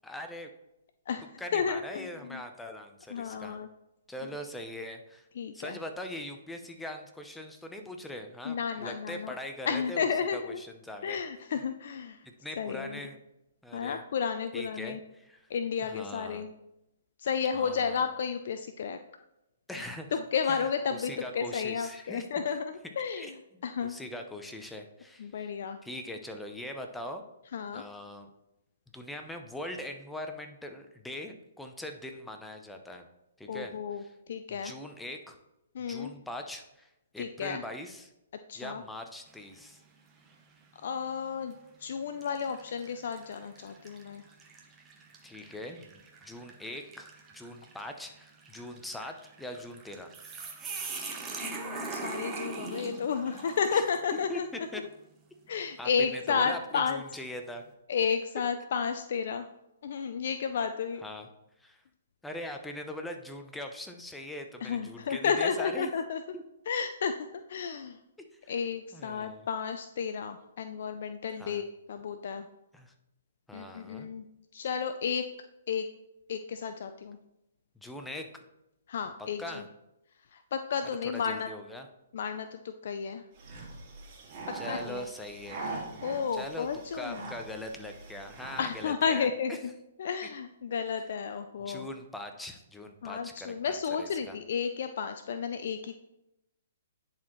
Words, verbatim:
अरे तुक्का नहीं मारा, ये हमें आता था आंसर इसका। हाँ। चलो सही है। ठीक है। सच बताओ, ये यूपीएससी के क्वेश्चंस तो नहीं पूछ रहे? ना हाँ, ना लगते ना है ना। पढ़ाई कर रहे थे, उसी का क्वेश्चंस आ गए। इतने सही पुराने। है। अरे हाँ, पुराने ठीक है। पुराने इंडिया के सारे। हाँ सही है, हो जाएगा हाँ। आपका यूपीएससी क्रैक। तुक्के मारोगे तब भी उसी का तुक्के सही हैं कोशिश। आपके। उसी का कोशिश है। बढ़िया। ठीक है चलो ये बताओ। हाँ। अ, दुनिया में वर्ल्ड एनवायरमेंटल डे कौन से दिन मनाया जाता है? ठीक है। ओहो। ठीक है। जून एक, हम्म। जून पाँच, ठीक है। अप्रैल बाईस, अच्छा। या मार्च तेईस? अ, जून वाले ऑप्शन के साथ जाना चाहती हूँ मैं। ठीक है। जून एक, जून पाँच, जून सात, या जून तेरह? सारे जून हो गए ये तो। आप ही एक ने तो बोला साथ आपको जून पाँच। चाहिए था। एक साथ पाँच तेरह। हम्म, ये क्या बात हुई। हाँ। अरे आप ही ने तो बोला जून के ऑप्शन चाहिए, तो मैंने जून के दे दिए सारे। एक साथ हाँ पाँच तेरह एनवायरमेंटल डे हाँ कब होता है। हम्म, हम्म, हाँ। हम्म, चलो एक एक एक के साथ जाती हूँ। जून एक? हाँ एक पक्का? जून पक्का तो अरे नहीं, थोड़ा मारना। जल्दी हो गया। मारना तो तुक्का ही है। पक्का चलो नहीं। सही है। ओ चलो पाँच तुक्का जून। आपका गलत लग गया, हाँ गलत है। गलत है, ओहो। जून पाँच, जून हाँ पाँच जून, करेक्ट मैं आंसर है सोच रही इसका। थी एक या पांच, पर मैंने एक ही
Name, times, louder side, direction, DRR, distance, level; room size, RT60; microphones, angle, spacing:
voice 1, 0.0-0.5 1.4-3.6 4.1-5.3 5.5-11.2 12.2-13.2 13.6-14.0 14.5-15.5 15.8-16.5 17.5-18.0 19.7-20.2 20.4-22.3 23.1-23.3 23.8-25.5 25.8-27.2 27.7-28.3 28.9-33.1 33.4-34.1 34.5-35.4 35.9-38.1 38.5-39.8 45.2-50.1 53.7-53.8 54.1-54.4 54.7-54.8 55.8-57.6 61.0-61.3 61.6-61.8 62.2-65.9 66.3-66.4 68.3-68.5 68.9-69.5 71.4-71.6 72.7-72.9 73.5-74.1 77.8-78.3 79.4-79.7 81.0-81.9 84.5-85.6 86.3-86.7 86.9-89.6 91.7-94.4, left 1 dB, 5° left, 4 dB, 0.7 m, -41 dB
voice 2, 1.5-2.4 3.1-3.7 5.4-5.8 8.4-9.3 9.7-10.6 11.0-12.2 12.6-13.0 13.7-15.0 15.5-16.5 17.2-19.0 20.1-23.3 23.6-23.9 25.2-25.8 27.5-27.8 33.5-34.7 35.7-36.1 37.2-37.6 38.5-38.8 40.8-41.6 41.8-44.2 51.4-54.8 55.5-57.0 57.9-59.5 59.8-61.0 64.6-66.2 66.7-68.0 68.5-72.5 73.5-74.2 74.5-75.2 75.7-75.9 76.3-77.2 78.9-79.6 80.3-81.5 82.1-83.2 84.6-85.1 86.0-87.3 88.6-89.6 90.0-91.9 93.0-95.9, left 6 dB, 60° left, 8 dB, 0.4 m, -32 dB
sound 1, 39.3-39.8 40.3-40.4 41.4-41.6 42.2-54.2, right 4 dB, 15° right, 0.9 m, -42 dB
sound 2, 83.3-88.9, right 2 dB, 35° right, 2.1 m, -42 dB
10.0 x 4.2 x 3.1 m, 0.89 s
hypercardioid pair, 135°, 0 cm